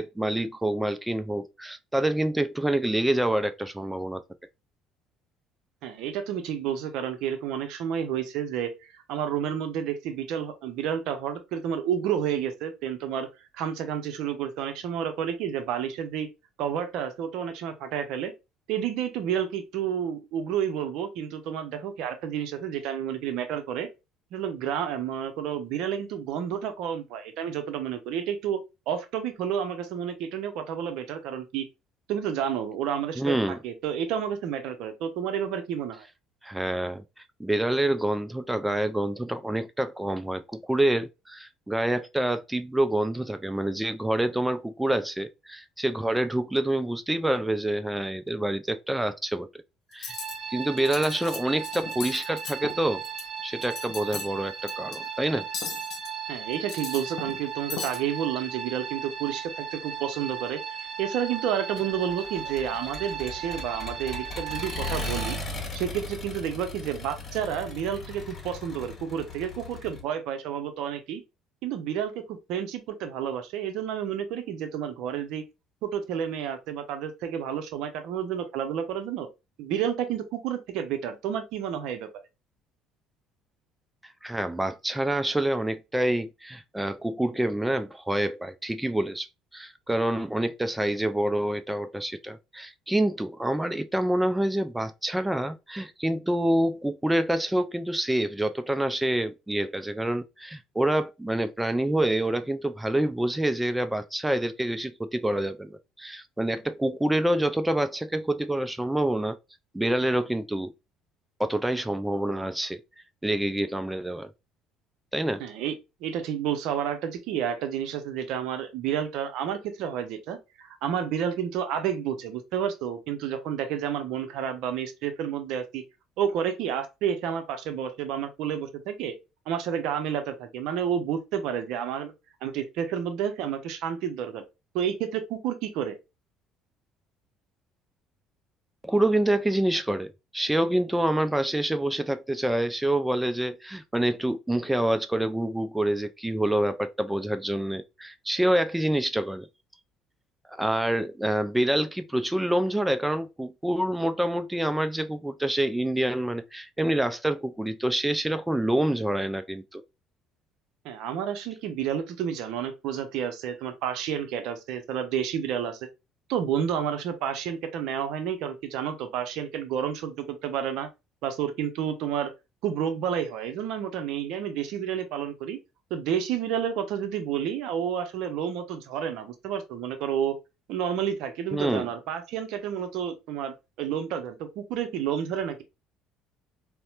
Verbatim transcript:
মালিক হোক মালকিন হোক, তাদের কিন্তু একটুখানি লেগে যাওয়ার একটা সম্ভাবনা থাকে। হ্যাঁ, এটা তুমি ঠিক বলছো। কারণ কি এরকম অনেক সময় হয়েছে যে আমার রুমের মধ্যে দেখছি বিটল বিড়ালটা হঠাৎ করে তোমার উগ্র হয়ে গেছে, দেন তোমার খামচা খামচি শুরু করছে। অনেক সময় ওরা করে কি যে বালিশের যে কভারটা আছে ওটা অনেক সময় ফাটায় ফেলে। তো এদিক দিয়ে একটু বিড়ালকে একটু উগ্রই বলবো। কিন্তু তোমার দেখো কি আরেকটা জিনিস আছে যেটা আমি মনে করি ম্যাটার করে, সেটা হলো গ্রাম মনে করো বিড়ালে কিন্তু গন্ধটা কম হয়, এটা আমি যতটা মনে করি। এটা একটু অফ টপিক হলেও আমার কাছে মনে হয় কি এটা নিয়েও কথা বলা বেটার। কারণ কি তুমি তো জানো ওরা আমাদের সাথে হুম। থাকে, তো এটা আমার কাছে ম্যাটার করে। তো তোমার এই ব্যাপারে কি মনে হয়? হ্যাঁ, বেড়ালের গন্ধটা, গায়ে গন্ধটা অনেকটা কম হয়। কুকুরের গায়ে একটা তীব্র গন্ধ থাকে, মানে যে ঘরে তোমার কুকুর আছে সে ঘরে ঢুকলে তুমি বুঝতেই পারবে যে হ্যাঁ এদের বাড়িতে একটা আছে বটে। কিন্তু বেড়াল আসলে অনেকটা পরিষ্কার থাকে তো, সেটা একটা বোধহয় বড় একটা কারণ, তাই না? হ্যাঁ, এইটা ঠিক বলছো। কারণ কি তোমাকে তো আগেই বললাম যে বিড়াল কিন্তু পরিষ্কার থাকতে খুব পছন্দ করে। এছাড়া কিন্তু আরেকটা বন্ধু বলবো কি যে আমাদের দেশের বা আমাদের এদিকটার যদি কথা বলি, সেক্ষেত্রে কিন্তু দেখবা কি যে বাচ্চারা বিড়াল থেকে খুব পছন্দ করে কুকুরের থেকে। কুকুরকে ভয় পায় স্বভাবত অনেকেই, কিন্তু বিড়ালকে খুব ফ্রেন্ডশিপ করতে ভালোবাসে। এই জন্য আমি মনে করি কি যে তোমার ঘরের যে ছোট ছেলে মেয়ে আছে বা তাদের থেকে ভালো সময় কাটানোর জন্য, খেলাধুলা করার জন্য বিড়ালটা কিন্তু কুকুরের থেকে বেটার। তোমার কি মনে হয় এই ব্যাপারে? হ্যাঁ, বাচ্চারা আসলে অনেকটাই আহ, কুকুরকে মানে ভয় পায়, ঠিকই বলেছো। কারণ অনেকটা সাইজে বড়, এটা ওটা সেটা। কিন্তু আমার এটা মনে হয় যে বাচ্চারা কিন্তু কুকুরের কাছেও কিন্তু সেফ, যতটা না সে ইয়ের কাছে। কারণ ওরা মানে প্রাণী হয়ে ওরা কিন্তু ভালোই বোঝে যে এরা বাচ্চা, এদেরকে বেশি ক্ষতি করা যাবে না। মানে একটা কুকুরেরও যতটা বাচ্চাকে ক্ষতি করার সম্ভাবনা, বেড়ালেরও কিন্তু অতটাই সম্ভাবনা আছে রেগে গিয়ে কামড়ে দেওয়ার, তাই না? হ্যাঁ, এই এটা ঠিক বলছো। আবার একটা যে কি একটা জিনিস আছে যেটা আমার বিড়ালটা আমার ক্ষেত্রে হয় যেটা, আমার বিড়াল কিন্তু আবেগ বোঝে, বুঝতে পারছো? ও কিন্তু যখন দেখে যে আমার মন খারাপ বা আমি স্ট্রেসের মধ্যে আছি, ও করে কি আস্তে এসে আমার পাশে বসে বা আমার কোলে বসে থেকে আমার সাথে গা মেলাতে থাকে। মানে ও বুঝতে পারে যে আমার আমি একটু স্ট্রেসের মধ্যে আছি, আমার একটু শান্তির দরকার। তো এই ক্ষেত্রে কুকুর কি করে? কুকুরও কিন্তু একই জিনিস করে। সেও কিন্তু আমার পাশে এসে বসে থাকতে চায়, সেও বলে যে মানে একটু মুখে আওয়াজ করে গু গু করে যে কি হলো ব্যাপারটা বোঝার জন্যে। সেও একই জিনিসটা করে। আর আহ, বিড়াল কি প্রচুর লোম ঝরায়? কারণ কুকুর মোটামুটি, আমার যে কুকুরটা সে ইন্ডিয়ান মানে এমনি রাস্তার কুকুরই তো, সে সেরকম লোম ঝরায় না কিন্তু। হ্যাঁ, আমার আসলে কি বিড়ালে তো তুমি জানো অনেক প্রজাতি আছে, তোমার পার্সিয়ান ক্যাট আছে, এছাড়া দেশি বিড়াল আছে। তো বন্ধু আমার আসলে পার্সিয়ান ক্যাটটা নেওয়া হয় নাই। কারণ কি জানো তো পার্সিয়ান ক্যাট গরম সহ্য করতে পারে না, প্লাস ওর কিন্তু তোমার খুব রোগ বালাই হয়। এই জন্য আমি ওটা নেই নি, আমি দেশি বিড়ালই পালন করি। তো দেশি বিড়ালের কথা যদি বলি, ও আসলে লোম অত ঝরে না, বুঝতে পারছো? মনে করো ও নর্মালি থাকে, তুমি তো হুম। জানো। আর পার্সিয়ান ক্যাটের মূলত তোমার ওই লোমটা ঝরে। তো কুকুরের কি লোম ঝরে নাকি?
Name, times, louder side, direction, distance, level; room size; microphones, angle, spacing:
voice 1, 0.0-4.2 33.2-33.6 36.4-37.0 37.4-49.5 49.9-50.1 50.5-53.0 53.4-55.5 84.0-89.3 89.5-109.4 109.7-110.7 111.4-112.8 113.2-114.3 115.1-115.4 138.8-149.5 150.5-159.8 181.5-181.9, right 1 dB, 10° right, 0.4 m, -27 dB
voice 2, 5.8-13.3 13.5-16.3 16.6-18.3 18.7-23.9 24.3-31.7 32.1-36.0 56.3-65.4 65.7-71.2 71.6-75.4 75.8-79.3 79.6-82.1 115.4-115.7 116.0-125.8 126.2-129.1 129.5-132.1 132.4-134.4 134.7-136.0 160.8-165.9 166.3-170.9 171.2-172.3 172.6-175.6 175.9-180.4 180.7-185.6, right 9 dB, 60° right, 0.6 m, -30 dB
Cutlery silverware, 49.9-50.3 50.8-51.4 51.6-53.2 53.6-54.3 54.7-55.0 55.5-56.1 56.5-57.4 57.7-58.0, left 5 dB, 55° left, 0.9 m, -37 dB
sound 1, 50.1-65.4, right 7 dB, 35° right, 1.1 m, -37 dB
Accelerating revving vroom, 61.8-70.0, left 2 dB, 30° left, 1.0 m, -38 dB
4.1 x 2.1 x 2.4 m
figure-of-eight pair, 55°, 0 cm